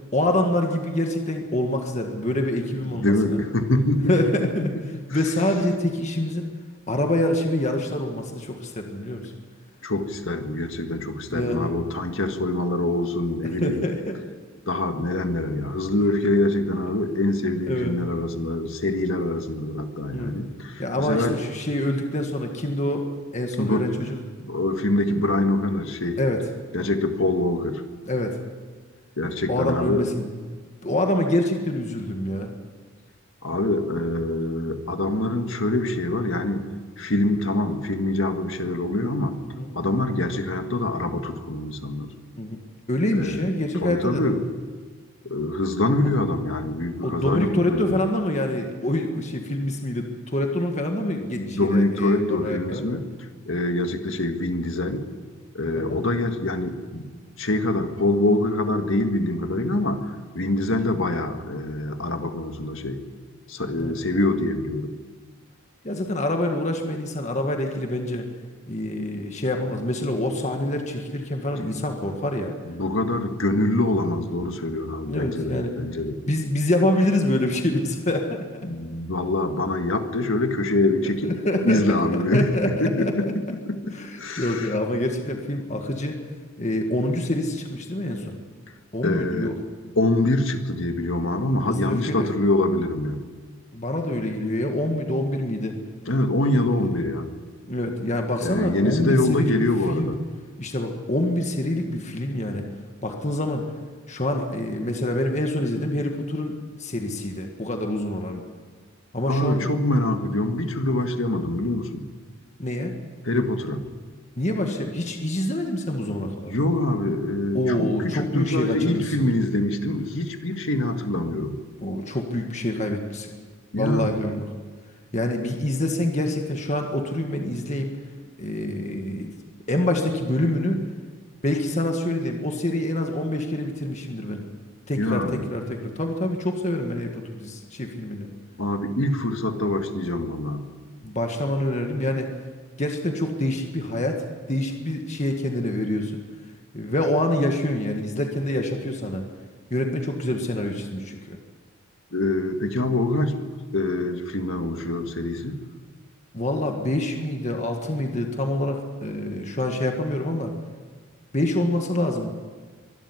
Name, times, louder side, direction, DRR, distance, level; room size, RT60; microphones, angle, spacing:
voice 1, 0.1-3.4 4.1-4.7 5.1-6.5 6.9-9.3 11.3-11.7 13.6-14.2 16.8-16.9 17.6-18.0 20.1-20.3 20.8-23.1 23.3-24.2 26.2-26.4 28.1-28.4 29.5-32.6 39.5-39.7 42.4-42.6 42.9-44.2 47.0-52.8 55.7-56.0 60.7-61.0 63.8-64.0 65.8-68.3 68.7-72.6 75.1-75.7 76.3-78.5 81.2-82.0 82.3-83.1 83.9-86.2 86.6-88.4 88.9-89.6 91.7-92.3 93.7-95.7 96.5-96.9 97.7-100.1 100.6-102.6 103.0-103.6 104.1-106.5 106.8-108.4 109.1-109.7 112.6-112.9 114.4-116.5 117.5-119.3 121.8-123.4 123.8-124.5 125.1-127.9 128.4-129.3 129.7-130.8 131.4-134.4 134.9-138.3 141.0-142.3 142.8-146.1 146.7-149.2 149.7-151.4 156.3-160.5 161.3-162.3, left 1 dB, 30° left, 3 dB, 1.7 m, -26 dB
voice 2, 2.9-4.8 9.8-13.8 14.7-21.4 23.6-24.1 24.4-26.2 26.7-27.8 29.2-30.0 33.4-36.7 37.0-39.4 39.7-42.1 43.1-43.5 43.8-44.4 45.2-48.0 51.4-53.0 53.5-55.0 55.5-57.1 57.4-63.0 63.5-65.0 72.7-76.2 78.6-84.7 89.0-89.5 90.0-93.2 96.0-97.3 98.4-100.2 109.3-112.0 113.2-113.8 116.5-121.6 123.7-124.2 135.0-135.5 138.6-140.7 152.1-155.6, left 2 dB, 65° left, 6 dB, 1.8 m, -25 dB
23.5 x 12.5 x 9.8 m, 1.5 s
head